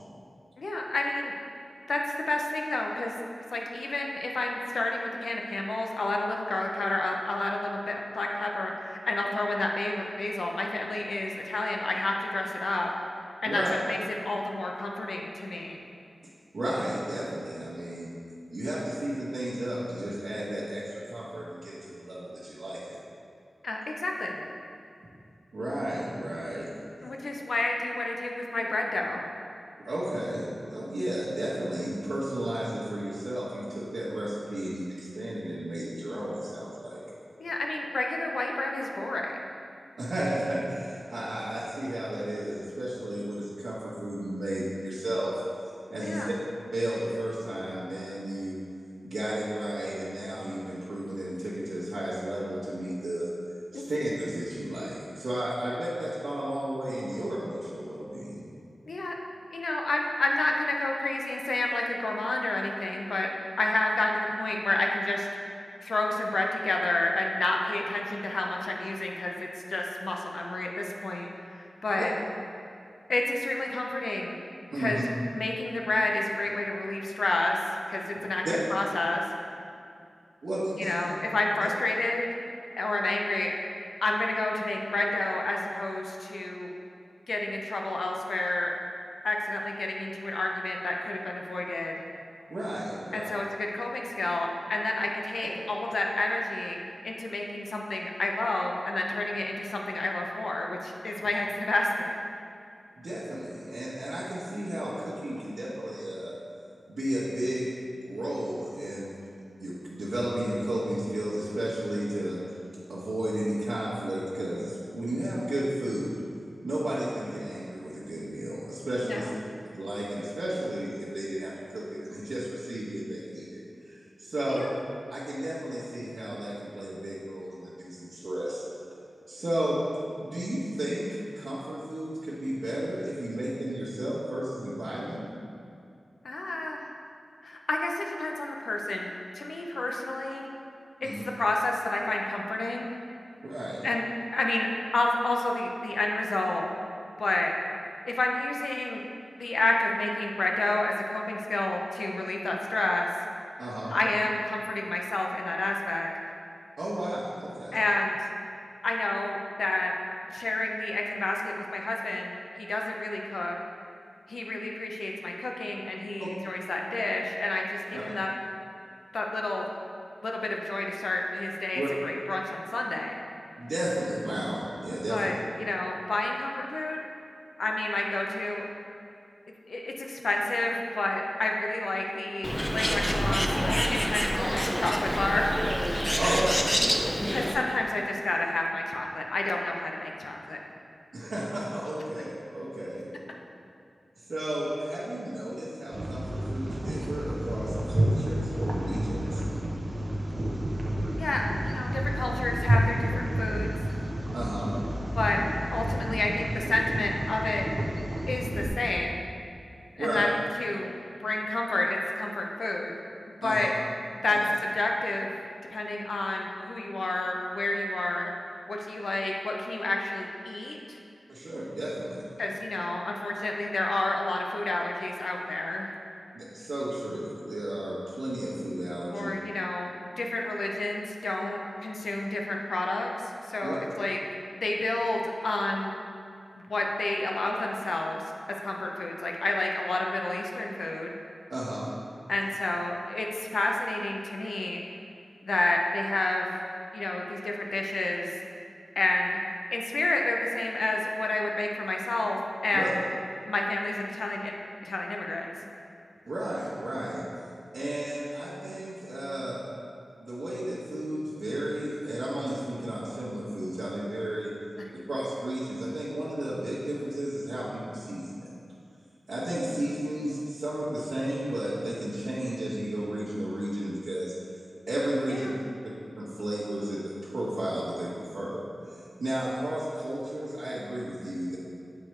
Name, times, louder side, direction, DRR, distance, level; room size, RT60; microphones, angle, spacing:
voice 1, 0.6-1.3 1.9-2.0 2.3-3.1 3.5-12.9 13.4-14.0 14.2-15.8 23.6-24.4 27.0-29.2 37.4-39.4 46.0-46.3 53.7-53.8 58.9-59.1 59.5-63.3 63.6-65.3 65.8-72.1 73.1-74.4 74.8-75.0 75.3-77.6 77.9-78.4 78.7-79.2 80.8-82.3 82.8-83.5 84.0-86.7 87.3-88.7 89.2-91.9 93.1-102.2 119.0-119.2 124.5-124.7 136.2-136.8 137.4-140.5 141.0-141.1 141.4-142.9 143.8-144.1 144.3-146.7 147.2-147.5 148.0-149.0 149.4-153.1 153.9-156.1 157.7-158.2 158.8-159.9 160.3-163.6 164.3-168.3 169.1-169.6 170.2-173.1 175.1-177.1 177.6-178.7 179.7-185.6 187.3-190.6 201.2-203.7 205.1-205.4 205.7-207.6 208.3-209.2 210.0-210.3 210.6-210.9 211.2-212.9 213.4-213.7 214.2-215.4 215.7-218.3 218.7-221.0 222.4-225.9 229.1-233.1 233.5-234.2 234.5-235.9 236.6-238.2 238.5-241.1 242.3-244.8 245.4-246.6 246.9-248.3 249.0-249.4 249.7-253.0 253.5-254.5 254.8-255.5 264.8-264.9 269.7-269.9 275.3-275.6, left 2 dB, 85° left, 1 dB, 0.6 m, -30 dB
voice 2, 16.5-18.1 18.5-22.9 25.5-26.6 29.8-37.0 40.0-45.3 45.9-46.2 46.7-48.6 49.0-53.3 53.7-58.4 72.0-72.1 74.7-75.0 78.4-78.6 80.4-81.1 92.5-93.3 95.4-95.5 102.9-106.4 106.9-107.7 108.0-109.1 109.6-112.4 112.9-116.2 116.6-119.3 119.7-124.6 125.1-128.6 129.3-129.8 130.2-135.3 141.0-141.2 143.4-143.8 153.6-153.9 156.8-157.8 166.2-166.3 167.9-168.1 171.7-171.9 173.6-175.3 186.2-187.5 191.1-193.1 194.3-199.4 204.3-204.7 210.0-210.2 213.4-213.7 214.3-214.5 221.3-222.2 226.3-229.3 233.6-233.8 241.5-241.9 252.7-252.9 256.2-257.2 257.7-259.6 260.2-264.5 265.1-268.4 269.3-274.3 274.9-275.5 276.2-278.6 278.9-281.6, right 1 dB, 75° right, -11 dB, 1.2 m, -33 dB
Bird, 182.4-187.5, equal, 5° left, 0.4 m, -27 dB
sound 1, 195.9-208.7, right 1 dB, 45° right, 0.7 m, -30 dB
7.6 x 4.7 x 3.2 m, 2.4 s
wide cardioid pair, 110°, 0 cm